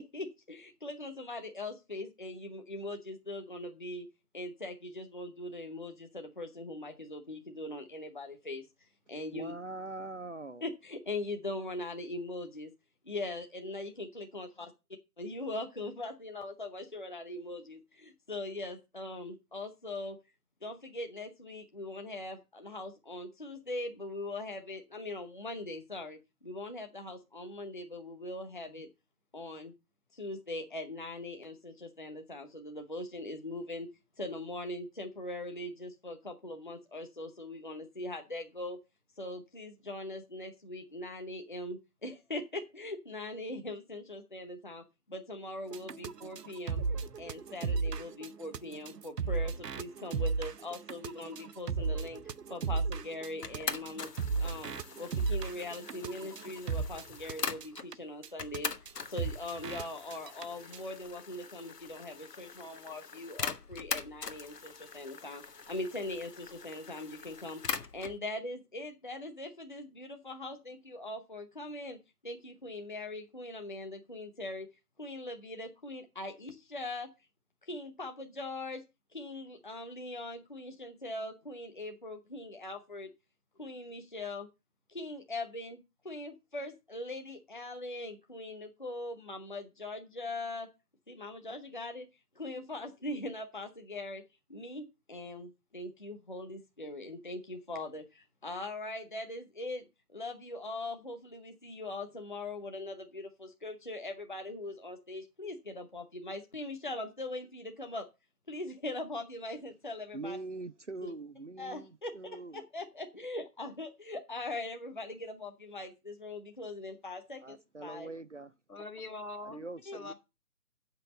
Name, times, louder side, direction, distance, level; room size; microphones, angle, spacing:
voice 1, 0.0-4.1 4.3-8.7 9.1-9.5 10.6-12.7 13.0-14.7 15.2-20.2 20.6-28.9 29.3-29.7 30.1-33.9 34.2-38.8 39.2-46.8 47.2-54.1 54.4-74.7 75.0-77.1 77.6-78.8 79.1-83.1 83.6-84.5 84.9-90.7 91.1-92.1 92.3-94.2 94.5-99.9 100.1-108.1 108.5-110.4 111.0-111.1 111.6-118.1 119.9-120.0, left 2 dB, 30° left, 0.9 m, -41 dB
voice 2, 9.3-10.6 110.1-112.6 117.4-118.5 119.4-120.1, right 2 dB, 50° right, 0.5 m, -43 dB
sound 1, 45.7-57.3 57.6-57.9 58.2-58.3 58.5-58.6 58.9-59.0 59.2-59.8 60.1-60.4 60.7-60.8, right 4 dB, 80° right, 0.8 m, -35 dB
sound 2, 53.4-57.9 58.4-68.2, left 5 dB, 80° left, 1.2 m, -42 dB
voice 3, 118.7-120.1, left 2 dB, 65° left, 2.1 m, -43 dB
8.1 x 5.8 x 6.9 m
figure-of-eight pair, 175°, 47 cm